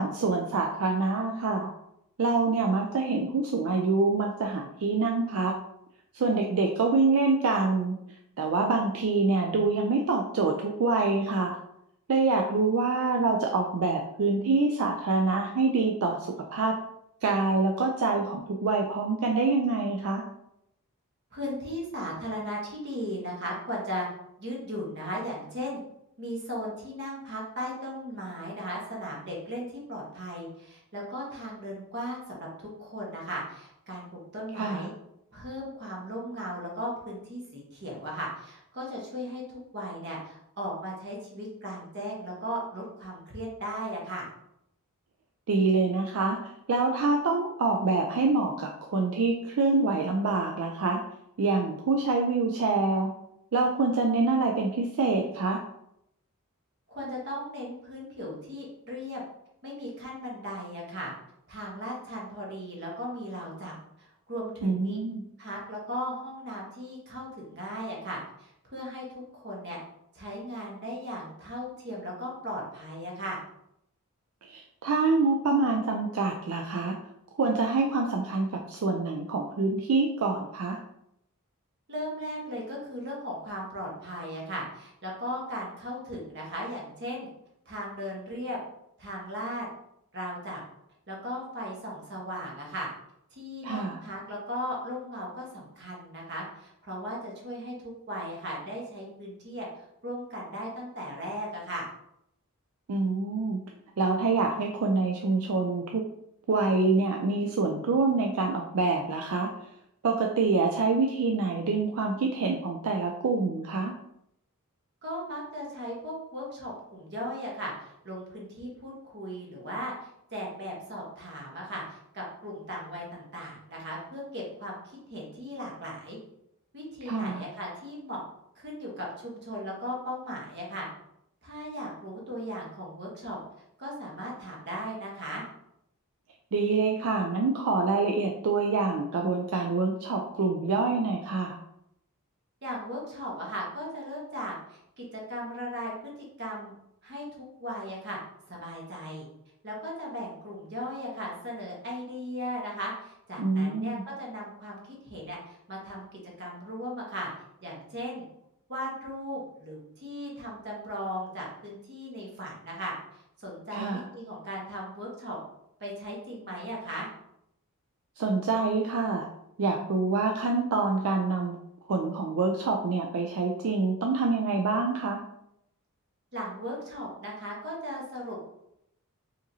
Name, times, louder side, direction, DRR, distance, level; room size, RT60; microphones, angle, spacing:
voice 1, 0.0-1.7 2.2-5.5 6.1-8.0 8.4-11.6 12.1-16.8 17.2-20.2 34.6-34.9 45.5-46.4 46.7-51.0 51.4-53.1 53.5-55.6 64.6-65.2 74.5-77.0 77.4-80.8 93.6-94.0 102.9-103.6 104.0-106.1 106.5-109.5 110.0-113.9 127.0-127.4 136.5-141.6 153.4-154.0 163.7-164.0 168.2-169.3 169.6-171.6 171.9-175.2, right 3 dB, 70° right, 2 dB, 0.4 m, -26 dB
voice 2, 21.3-24.1 24.4-25.8 26.2-34.9 35.3-44.3 56.9-59.2 59.6-61.1 61.5-65.0 65.4-69.8 70.1-73.4 81.9-87.3 87.7-88.6 89.0-89.7 90.1-90.6 91.1-92.9 93.3-101.9 115.0-124.8 125.1-126.2 126.7-128.2 128.5-130.9 131.4-133.4 133.8-135.4 142.6-145.9 146.4-146.7 147.0-148.2 148.5-149.3 149.6-156.0 156.4-157.3 157.6-158.2 158.7-165.4 165.8-167.1 176.3-178.5, equal, 50° right, -2 dB, 1.2 m, -37 dB
4.8 x 3.0 x 2.7 m, 0.77 s
head